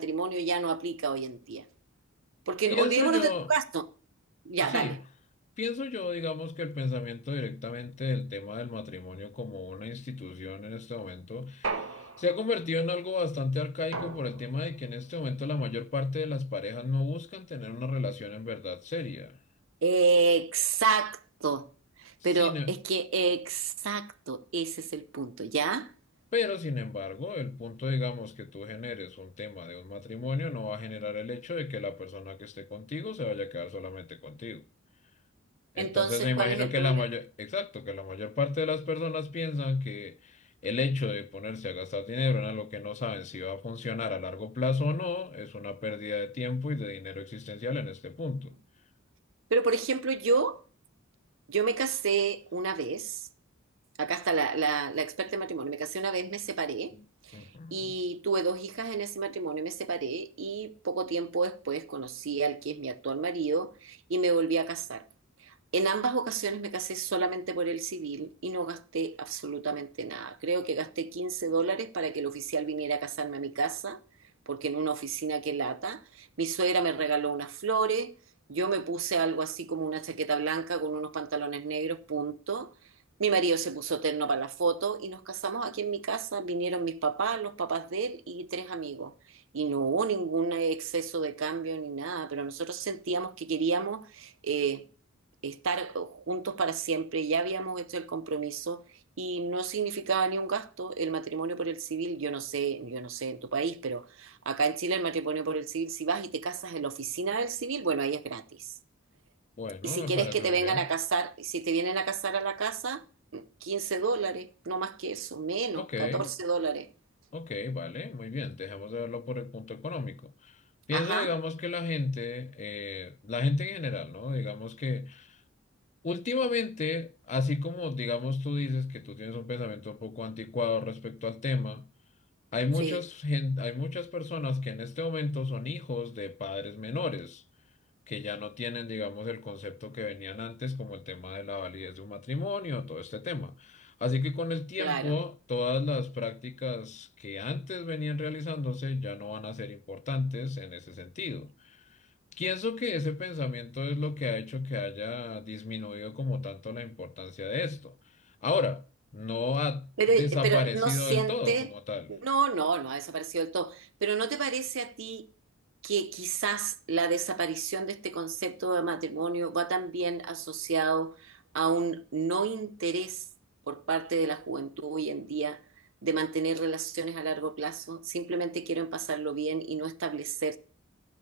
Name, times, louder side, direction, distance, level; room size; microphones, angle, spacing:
voice 1, 0.0-1.6 2.5-3.8 4.5-5.0 19.8-21.7 22.0-25.9 35.8-37.0 49.5-50.6 51.5-53.2 54.0-56.9 57.3-65.0 65.7-74.0 74.5-78.1 78.5-82.7 83.2-89.1 89.5-94.8 95.4-98.8 99.2-108.7 109.8-113.0 113.3-116.9 120.9-121.3 132.8-133.0 144.8-145.2 160.0-161.7 162.1-165.3 165.8-171.1 171.5-173.2 173.7-175.6 176.0-180.6, right 4 dB, 75° right, 0.7 m, -30 dB
voice 2, 2.7-3.5 4.7-5.0 5.6-19.3 22.4-22.7 26.3-34.6 35.7-48.5 57.3-57.9 109.6-110.8 115.8-116.3 117.3-120.5 120.9-125.4 126.0-131.9 132.5-137.4 138.1-151.5 152.4-157.9 158.4-158.8 159.1-159.9 160.2-162.1, left 4 dB, 35° left, 0.5 m, -33 dB
sound 1, 11.6-12.6 13.9-14.8, right 3 dB, 90° right, 1.2 m, -36 dB
13.0 x 5.3 x 6.8 m
head